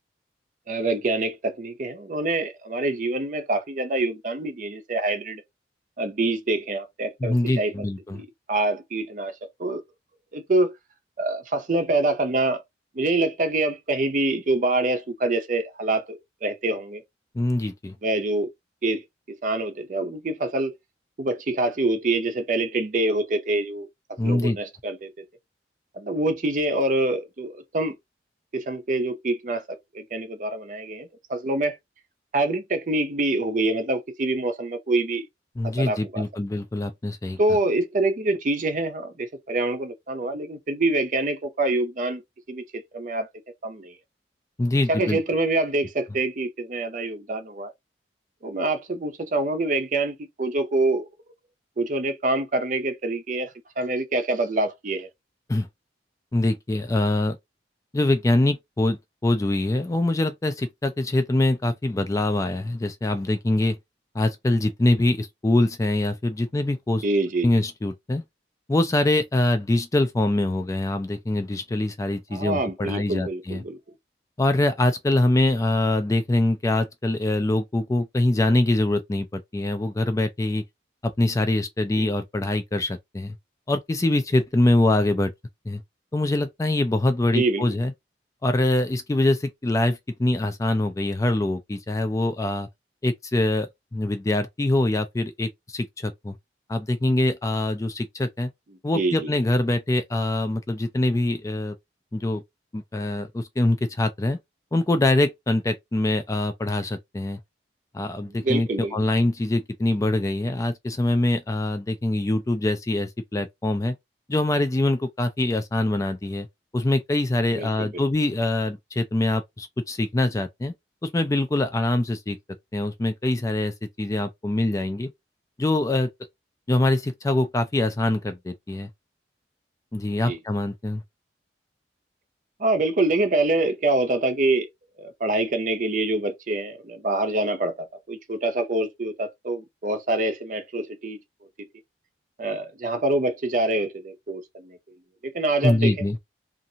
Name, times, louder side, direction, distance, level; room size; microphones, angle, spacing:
voice 1, 0.7-5.4 6.0-7.7 8.1-9.3 9.6-9.8 10.3-10.7 11.2-12.6 13.0-17.0 18.0-18.5 18.8-19.0 19.4-20.7 21.2-23.9 24.2-25.1 25.9-27.9 28.5-31.8 32.3-35.3 35.8-36.2 37.4-42.2 42.5-43.3 43.6-43.9 44.9-47.7 48.4-51.1 51.8-53.5 53.8-55.1 67.0-67.5 72.3-73.8 82.0-82.1 87.3-87.6 98.9-99.3 108.4-108.9 117.6-118.0 130.3-130.4 132.6-134.7 135.0-141.2 142.4-144.8 145.2-145.9, right 2 dB, 45° right, 0.5 m, -25 dB
voice 2, 7.2-8.2 17.3-18.0 24.2-24.6 35.6-37.4 44.6-45.2 55.5-55.7 56.3-57.4 57.9-63.8 64.1-67.0 67.4-68.2 68.7-73.6 74.4-80.6 81.0-83.4 83.7-85.3 85.7-85.8 86.1-87.9 88.4-92.7 93.0-96.4 96.7-98.5 98.8-101.8 102.1-102.4 102.7-104.4 104.7-107.4 107.9-113.9 114.3-116.5 116.7-120.7 121.0-122.4 122.7-125.1 125.6-126.1 126.7-128.9 129.9-131.0 145.6-146.2, left 2 dB, 20° left, 0.3 m, -24 dB
2.6 x 2.5 x 2.7 m
head